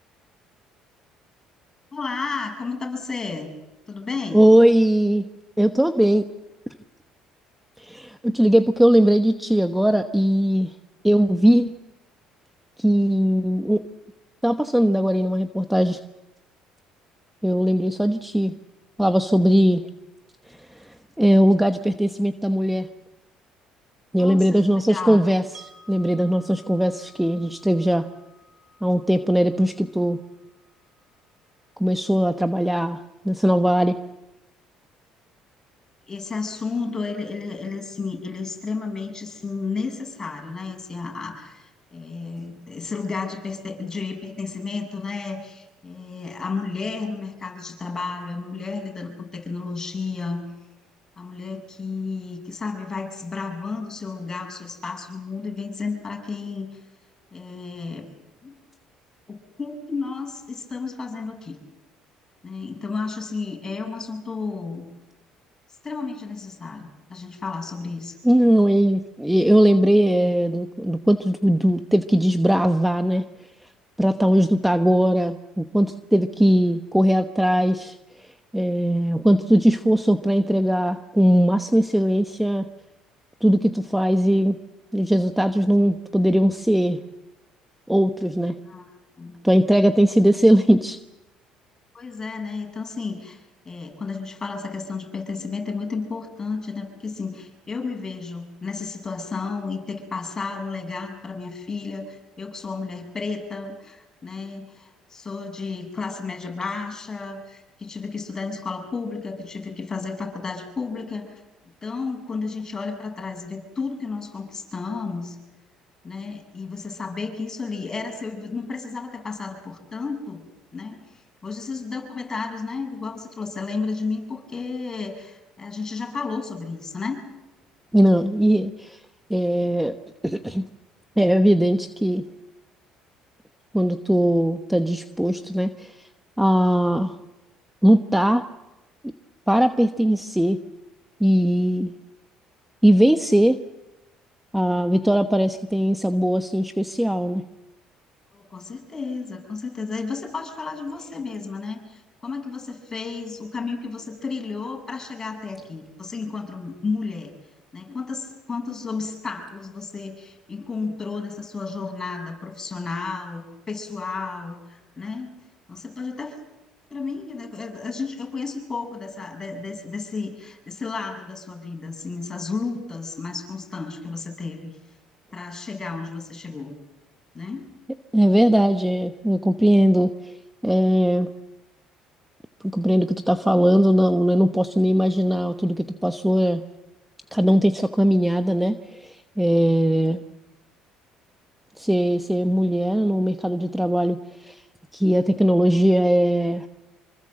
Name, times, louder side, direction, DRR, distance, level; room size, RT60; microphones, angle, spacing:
voice 1, 1.9-3.5 3.9-4.5 19.3-19.4 24.2-25.2 36.1-50.5 51.2-56.8 57.3-58.1 58.4-58.6 59.3-61.6 62.4-64.9 65.8-68.2 88.7-89.4 91.9-93.4 93.7-111.4 111.8-115.4 116.0-120.4 120.7-127.2 148.3-157.3 157.7-165.4 165.7-166.4 166.9-174.7 175.3-176.7 177.3-177.7, left 4 dB, 25° left, 2 dB, 7.0 m, -32 dB
voice 2, 4.3-5.2 5.6-6.2 7.8-10.7 11.0-11.7 12.8-13.8 14.4-16.0 17.4-18.5 19.0-19.8 20.9-22.9 24.1-28.1 28.8-30.2 31.8-33.0 33.2-34.0 68.2-73.2 74.0-78.3 78.5-82.7 83.4-84.6 84.9-87.0 87.9-88.6 89.4-91.0 127.9-129.0 129.3-129.9 130.2-130.6 131.2-132.2 133.7-135.9 136.4-137.1 137.8-138.4 139.0-139.1 139.5-140.6 141.2-141.9 142.8-143.6 144.5-147.4 178.1-180.4 180.6-181.3 182.7-186.6 187.3-190.2 191.8-194.6 194.9-196.7, equal, 5° right, 8 dB, 1.1 m, -19 dB
Wind chime, 25.5-31.5, right 1 dB, 50° right, 4.2 m, -53 dB
26.0 x 24.0 x 7.7 m, 1.0 s
supercardioid pair, 85°, 2 cm